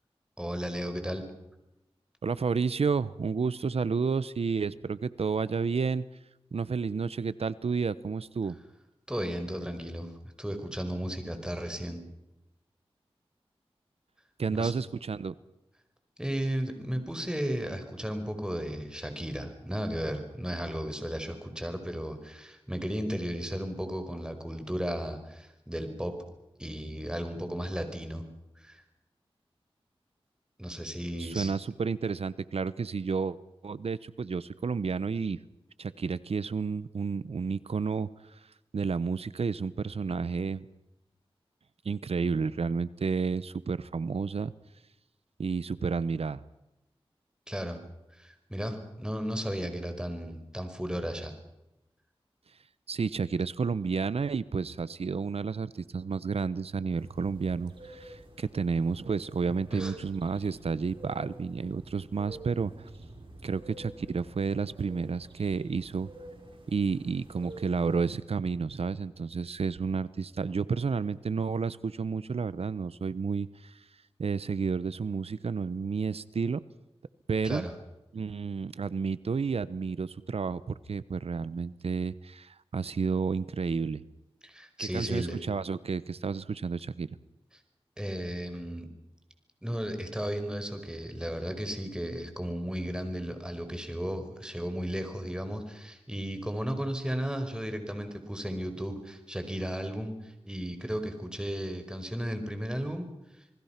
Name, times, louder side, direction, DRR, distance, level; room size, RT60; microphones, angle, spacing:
voice 1, 0.4-1.3 9.1-10.1 10.4-12.0 14.5-14.7 16.2-26.2 26.6-28.2 28.5-28.8 30.6-31.5 47.5-47.8 48.1-51.3 59.7-59.9 77.4-77.7 84.4-85.4 88.0-88.9 89.6-103.1, equal, 10° right, 7 dB, 5.1 m, -34 dB
voice 2, 2.2-6.0 6.5-8.5 14.4-15.3 31.2-33.4 33.6-35.4 35.8-38.4 38.7-40.7 41.8-44.5 45.4-46.4 52.9-62.9 63.4-66.1 66.7-73.8 74.2-76.6 77.3-77.7 78.1-80.6 80.9-84.0 84.8-87.1, right 5 dB, 85° right, 17 dB, 1.0 m, -31 dB
sound 1, 56.9-68.1, right 1 dB, 60° right, 7.0 m, -49 dB
28.5 x 20.0 x 5.9 m, 0.92 s
wide cardioid pair, 50°, 10 cm